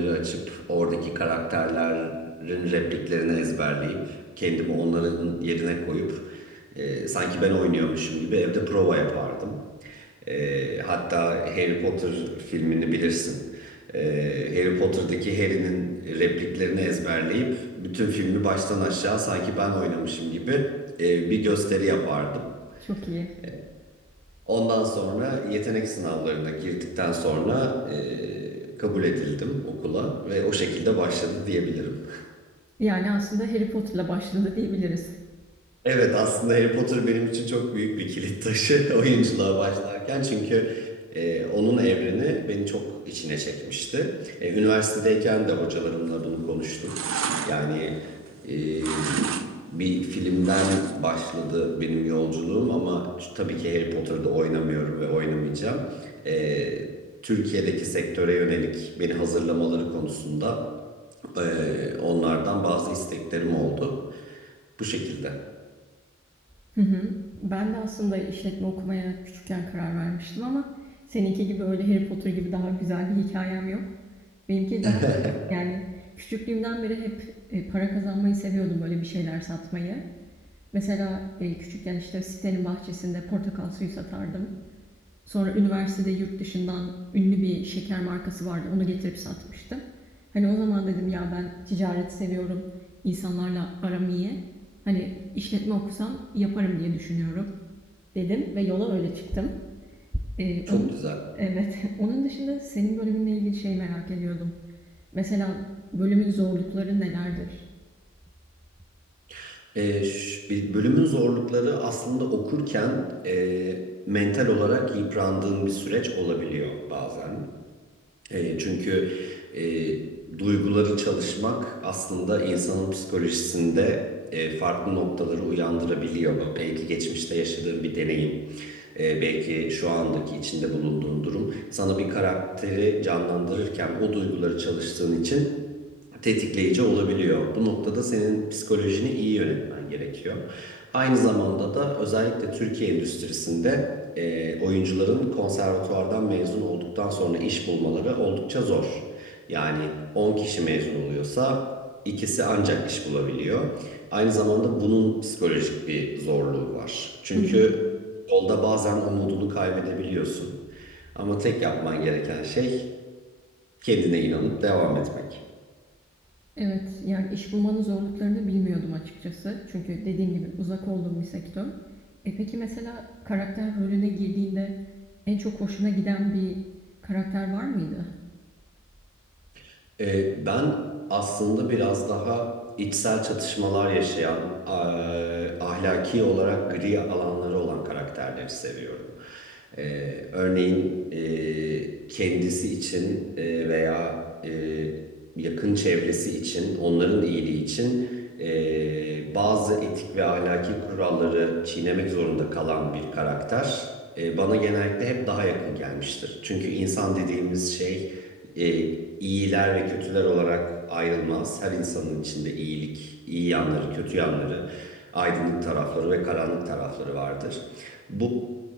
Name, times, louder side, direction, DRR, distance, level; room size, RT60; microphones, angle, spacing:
voice 1, 0.0-2.1 2.4-22.5 23.4-23.6 24.5-32.3 35.8-48.1 48.4-56.9 57.2-60.7 61.2-64.4 64.8-65.4 74.8-75.3 100.7-101.1 109.3-117.5 118.3-120.0 120.3-124.0 124.3-135.5 136.1-151.7 152.1-157.8 158.3-162.8 163.8-165.2 179.6-180.8 181.1-182.5 182.8-194.9 195.4-203.9 204.2-218.3, right 1 dB, 40° right, 2 dB, 1.9 m, -25 dB
voice 2, 22.8-23.3 32.8-35.2 66.8-70.6 71.1-73.8 74.5-75.0 75.5-75.8 76.2-80.0 80.7-84.5 85.3-89.8 90.3-92.6 93.0-94.4 94.9-97.5 98.1-99.5 100.4-100.9 101.3-104.5 105.1-105.6 105.9-107.6 157.3-157.7 166.6-171.7 172.2-174.7 175.3-176.6 177.0-178.1, right 1 dB, 10° right, 1 dB, 0.8 m, -27 dB
sound 1, 46.0-46.4 46.7-48.4 48.7-49.5 49.7-51.1 51.5-51.6, right 6 dB, 70° right, 0.8 m, -30 dB
14.0 x 9.5 x 6.2 m, 1.4 s
head